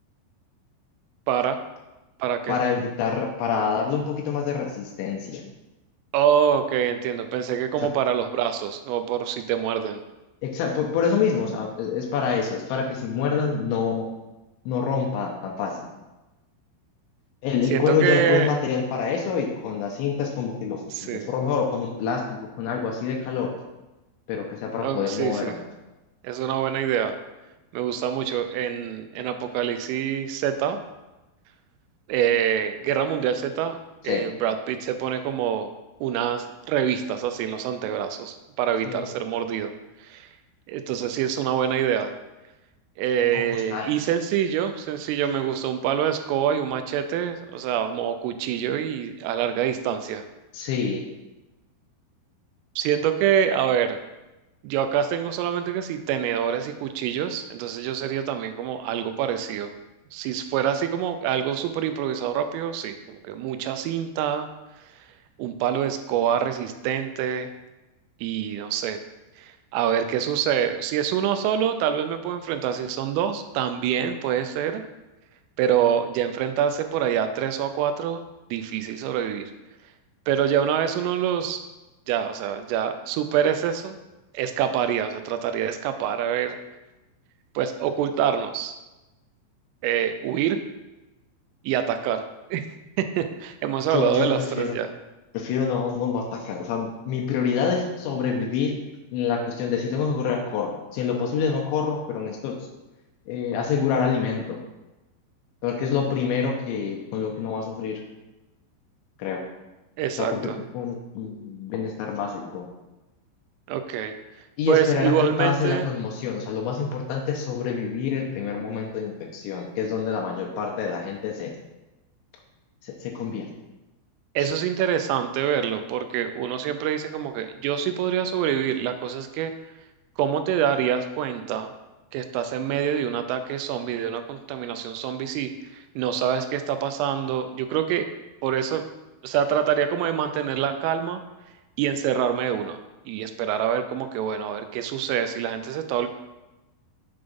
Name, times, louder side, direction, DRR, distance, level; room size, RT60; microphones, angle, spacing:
voice 1, 1.3-1.6 2.2-2.6 6.1-10.0 17.7-18.5 20.9-21.3 24.8-25.5 26.2-27.2 27.7-30.8 32.1-33.8 34.0-35.7 36.0-39.7 40.1-40.3 40.7-42.1 43.0-50.2 52.8-54.0 54.6-59.7 60.1-64.5 65.4-67.5 68.2-69.0 69.4-74.8 75.6-78.2 78.5-79.5 80.3-81.6 82.1-84.0 84.3-86.6 87.6-88.7 89.8-90.6 91.6-92.3 92.5-92.6 93.0-94.9 110.0-110.6 113.7-114.1 114.7-115.9 124.4-129.5 130.2-131.7 132.1-138.1 138.4-138.8 139.2-141.2 141.8-142.8 143.1-146.1, right 9 dB, 90° right, 8 dB, 3.2 m, -25 dB
voice 2, 2.5-5.4 7.8-7.9 10.4-14.0 14.7-15.8 17.4-23.5 24.3-25.6 34.0-34.2 38.8-39.0 43.3-43.9 50.5-51.0 93.9-94.8 95.3-98.7 99.1-102.6 103.3-104.6 105.6-108.0 109.2-109.4 110.2-112.7 114.6-121.5 122.8-123.5 124.4-124.5, left 6 dB, 80° left, 1 dB, 2.9 m, -26 dB
7.8 x 3.6 x 5.2 m, 1.0 s
omnidirectional pair, 5.7 m